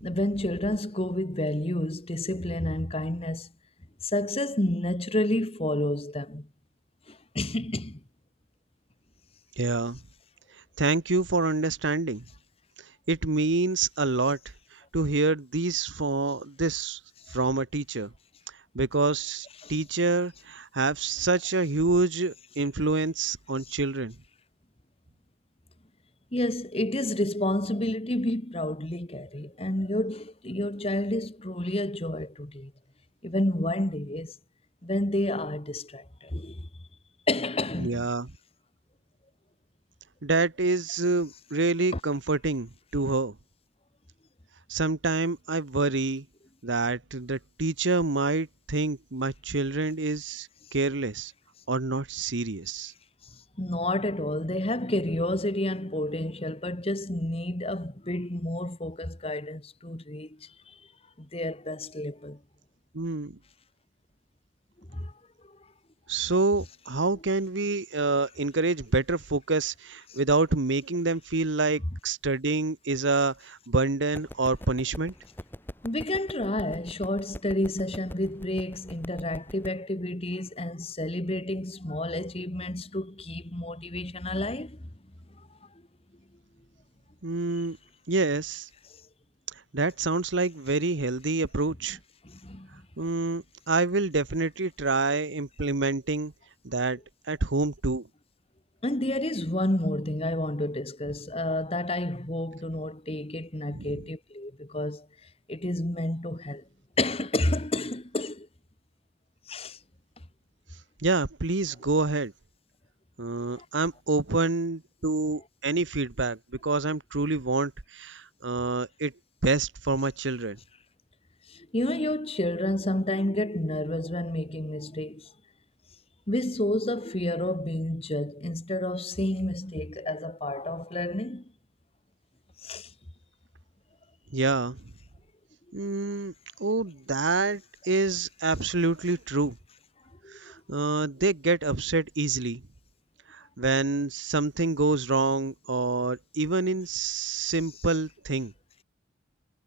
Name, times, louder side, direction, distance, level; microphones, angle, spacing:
voice 1, 0.0-3.5 4.0-6.5 7.1-8.0 17.3-17.4 19.6-19.8 26.3-32.7 33.2-34.3 34.8-36.7 37.3-38.1 41.9-42.0 53.2-60.8 61.2-62.4 64.9-65.1 65.4-65.6 70.1-70.2 75.8-84.9 85.4-85.7 92.2-92.8 98.8-105.1 105.5-106.6 107.0-108.5 109.5-109.8 113.5-113.7 121.5-125.3 126.3-131.5 132.6-132.9 140.2-140.5 147.3-147.5, left 1 dB, 30° left, 1.9 m, -30 dB
voice 2, 9.6-10.0 10.8-12.2 13.1-14.4 14.9-17.0 17.3-18.1 18.7-24.1 37.8-38.3 40.2-43.3 44.7-46.2 46.6-51.3 51.7-52.9 62.9-63.4 66.1-75.1 87.2-87.8 88.1-88.7 89.7-92.0 93.0-96.3 96.6-97.0 97.3-98.1 103.7-103.9 111.0-112.3 113.2-119.1 119.4-120.6 134.3-134.8 135.7-136.3 136.6-139.6 140.4-142.6 143.3-148.5, right 3 dB, 85° right, 1.3 m, -27 dB
sound 1, 74.1-79.7, equal, 10° left, 5.4 m, -43 dB
head